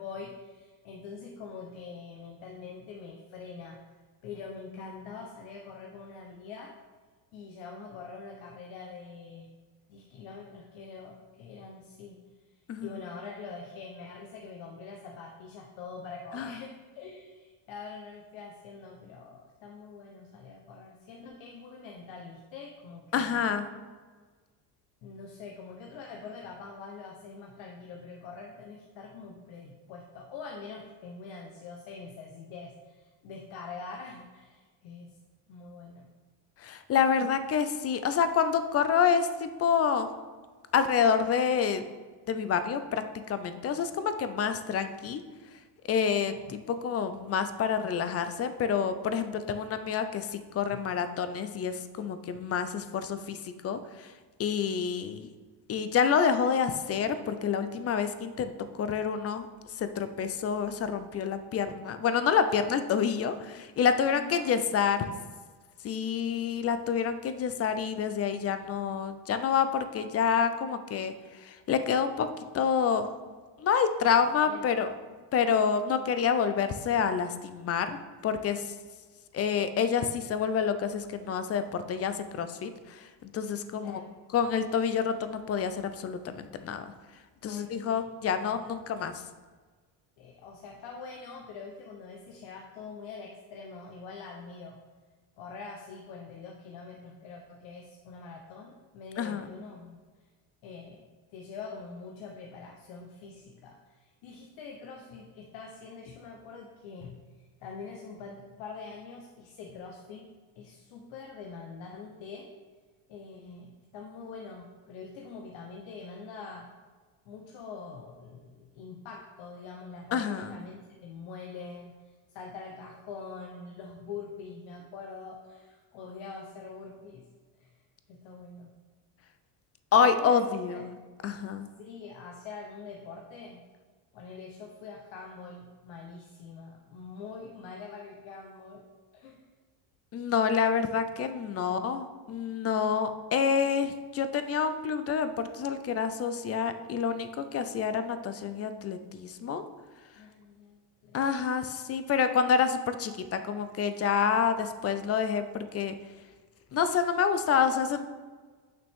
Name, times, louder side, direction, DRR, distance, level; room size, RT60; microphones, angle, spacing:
voice 1, 0.0-3.8 4.2-6.8 7.3-9.5 9.9-12.2 12.5-23.5 25.0-35.2 35.5-36.1 46.2-46.6 50.7-50.8 52.7-53.2 64.0-64.5 64.9-65.1 74.3-74.8 83.8-84.1 87.5-88.1 88.3-88.6 90.2-94.8 95.4-100.0 100.6-101.0 101.3-112.5 113.1-116.7 117.2-127.3 127.6-127.8 128.1-128.7 129.9-130.4 130.7-130.9 131.8-133.6 134.1-138.9 139.1-139.4 141.5-141.8 150.2-151.2, left 5 dB, 75° left, 1 dB, 1.0 m, -44 dB
voice 2, 23.1-23.7 36.6-40.1 40.7-41.8 42.3-45.2 45.9-54.1 54.4-55.3 55.7-65.1 65.8-72.3 72.5-73.1 73.6-74.9 75.3-78.7 79.3-84.0 84.3-86.9 87.4-89.2 99.2-99.5 120.1-120.5 129.9-130.9 131.2-131.7 140.1-149.6 151.1-156.0 156.7-158.1, left 7 dB, 30° left, 10 dB, 0.5 m, -28 dB
8.8 x 5.9 x 3.6 m, 1.4 s
cardioid pair, 125°, 47 cm